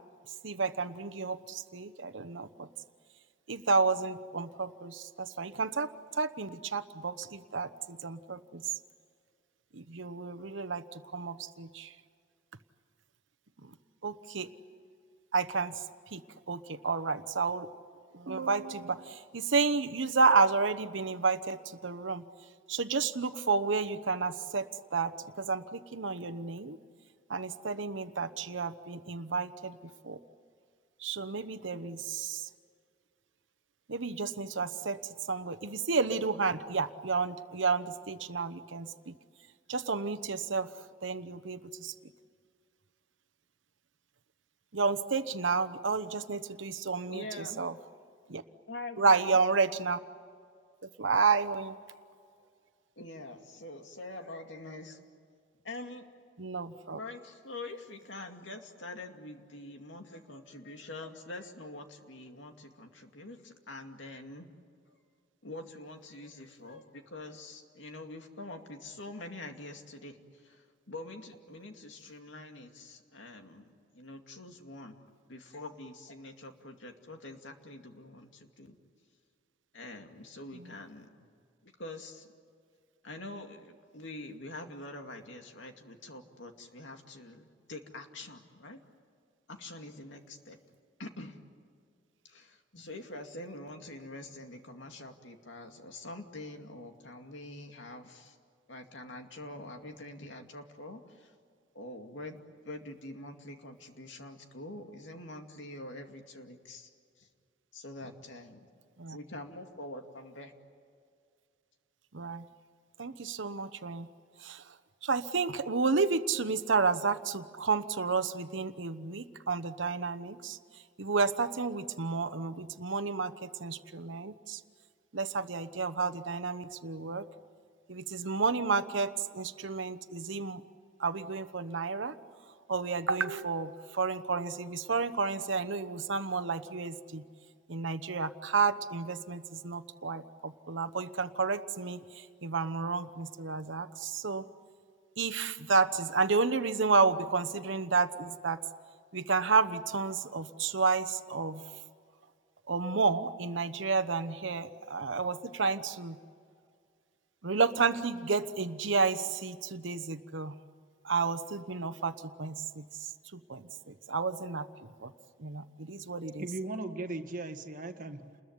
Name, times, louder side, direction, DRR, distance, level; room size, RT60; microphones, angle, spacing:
voice 1, 0.4-2.7 3.5-8.6 9.7-11.9 13.6-13.7 14.0-14.5 15.3-15.8 16.1-16.2 16.5-17.7 18.1-22.2 22.7-24.7 24.9-25.1 25.4-26.8 27.3-29.8 30.0-30.2 31.0-32.5 33.9-35.0 35.3-39.1 39.7-40.7 41.0-41.9 44.7-47.7 48.3-48.4 49.0-50.0 50.8-51.8 56.4-57.0 109.0-109.2 112.1-112.4 113.0-114.1 114.4-114.6 115.0-120.6 121.0-124.6 125.1-127.3 127.9-130.6 131.0-132.1 132.7-137.2 137.7-144.5 145.2-148.6 149.1-151.6 152.7-156.2 157.4-160.5 161.0-162.8 163.3-164.7 165.0-165.1 165.4-166.4, right 4 dB, 80° right, 11 dB, 1.0 m, -31 dB
voice 2, 47.1-47.6 48.7-49.4 53.0-55.0 55.6-56.1 56.9-64.5 65.4-73.7 73.9-75.0 75.3-78.8 79.7-81.3 81.6-82.3 83.0-88.8 89.5-90.6 91.0-91.4 92.2-98.4 98.7-101.3 101.7-102.4 102.6-106.9 107.2-107.3 107.7-108.7 109.1-110.5, left 2 dB, 75° left, 4 dB, 2.4 m, -45 dB
voice 3, 166.4-168.4, right 2 dB, 40° right, 7 dB, 1.6 m, -38 dB
29.5 x 21.0 x 9.5 m, 2.2 s
head